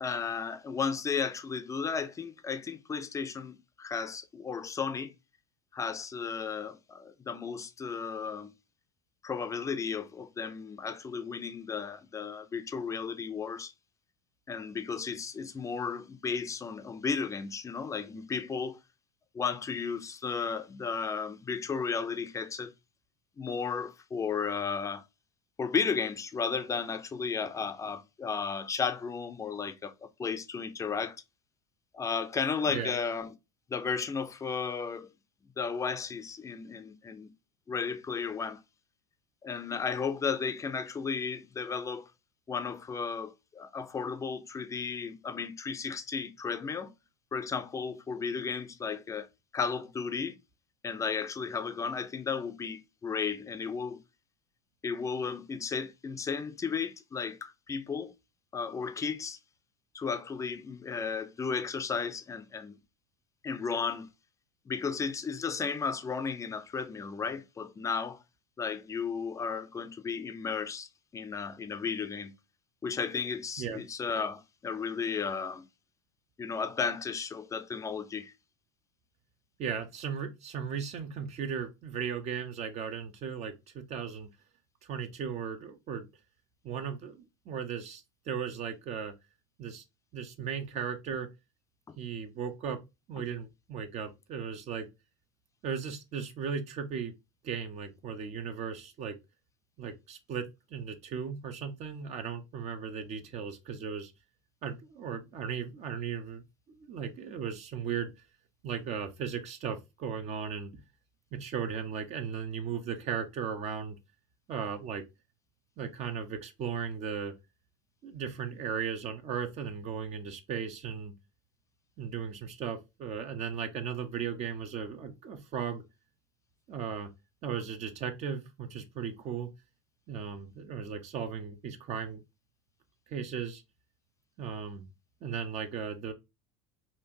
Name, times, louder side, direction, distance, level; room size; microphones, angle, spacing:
voice 1, 0.0-5.1 5.7-8.5 9.2-13.7 14.5-18.8 19.3-22.7 23.4-25.0 25.6-31.2 31.9-33.3 33.7-35.1 35.6-37.3 37.7-38.6 39.4-42.1 42.5-46.9 47.3-49.3 49.5-50.4 50.8-54.0 54.8-58.1 58.5-59.4 59.9-62.8 63.4-64.1 64.7-68.2 68.6-72.3 72.8-75.6 76.4-78.3 91.9-92.0, left 5 dB, 20° left, 0.6 m, -34 dB
voice 2, 79.6-84.3 84.8-86.1 86.6-89.1 89.6-89.8 90.1-91.3 92.0-92.8 93.1-94.9 95.6-97.1 97.4-99.2 99.8-104.1 104.6-106.4 106.8-108.1 108.6-110.7 111.3-114.0 114.5-115.0 115.8-117.3 118.0-121.1 122.0-125.8 126.7-127.1 127.4-129.5 130.1-132.2 133.1-133.6 134.4-134.9 135.2-136.1, right 7 dB, 45° right, 0.8 m, -36 dB
4.3 x 2.5 x 2.7 m
hypercardioid pair, 85°, 16 cm